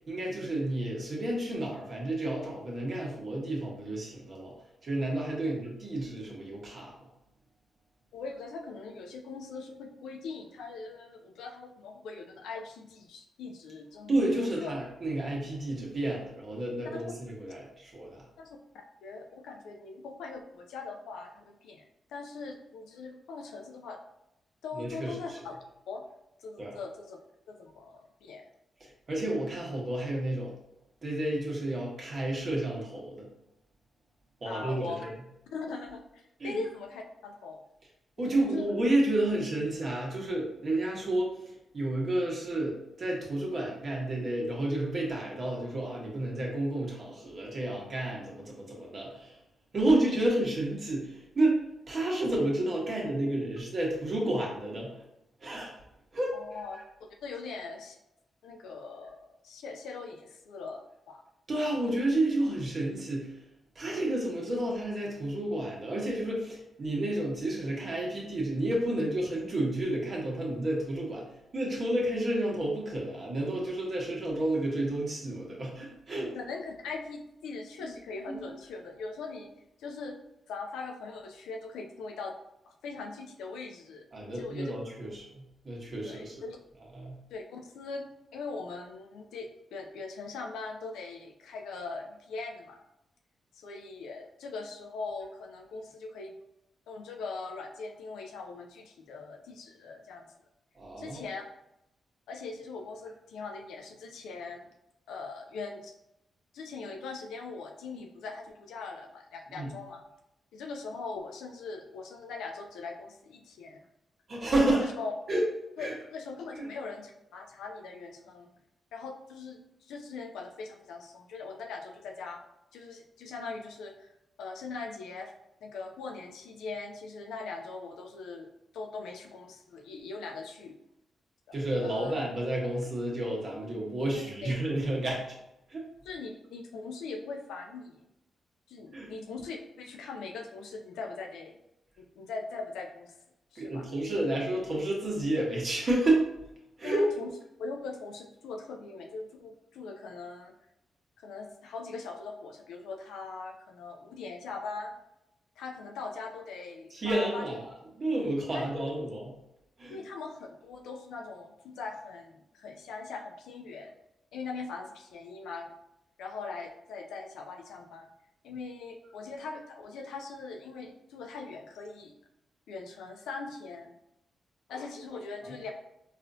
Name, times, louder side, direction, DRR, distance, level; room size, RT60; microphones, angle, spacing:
voice 1, 0.1-4.5 4.8-6.9 14.1-18.2 24.7-25.1 26.6-26.8 28.8-30.5 31.0-33.3 34.4-35.1 36.4-36.6 38.2-41.4 41.7-49.4 49.7-55.0 55.4-55.7 56.1-56.3 61.5-63.3 63.7-71.3 71.5-76.4 78.3-78.4 84.1-86.4 86.9-87.2 100.8-101.2 109.5-109.7 114.3-114.9 115.3-115.4 115.8-115.9 116.5-116.7 131.5-135.2 135.7-135.8 138.9-139.1 143.6-146.3 146.8-147.1 156.9-157.7 158.0-159.3 159.8-160.0, right 1 dB, 50° right, -2 dB, 1.2 m, -30 dB
voice 2, 8.1-14.7 16.9-17.0 18.4-18.5 19.0-21.8 22.1-24.0 24.6-26.1 26.4-27.2 27.5-28.4 34.4-35.0 35.5-37.6 38.2-38.7 56.3-56.8 57.2-58.0 58.4-61.2 76.3-79.5 79.8-80.2 80.5-82.4 82.6-84.1 84.3-84.7 86.0-86.6 87.3-88.1 88.3-92.8 93.5-96.3 96.9-100.3 101.0-101.4 102.3-104.7 105.1-105.9 106.5-110.0 110.5-113.8 114.6-115.1 115.8-118.5 118.9-122.4 122.7-125.3 125.6-128.5 128.7-130.8 131.5-131.6 131.8-132.1 134.1-134.5 136.0-138.1 138.7-141.5 142.0-143.2 143.5-143.8 146.8-147.3 147.6-150.5 151.2-154.9 155.6-157.6 158.5-158.6 159.9-163.9 164.3-165.7 166.2-168.1 168.4-172.1 172.7-173.9 174.7-175.7, left 4 dB, 90° left, 3 dB, 0.4 m, -41 dB
4.1 x 2.5 x 2.6 m, 0.86 s
cardioid pair, 60°, 0 cm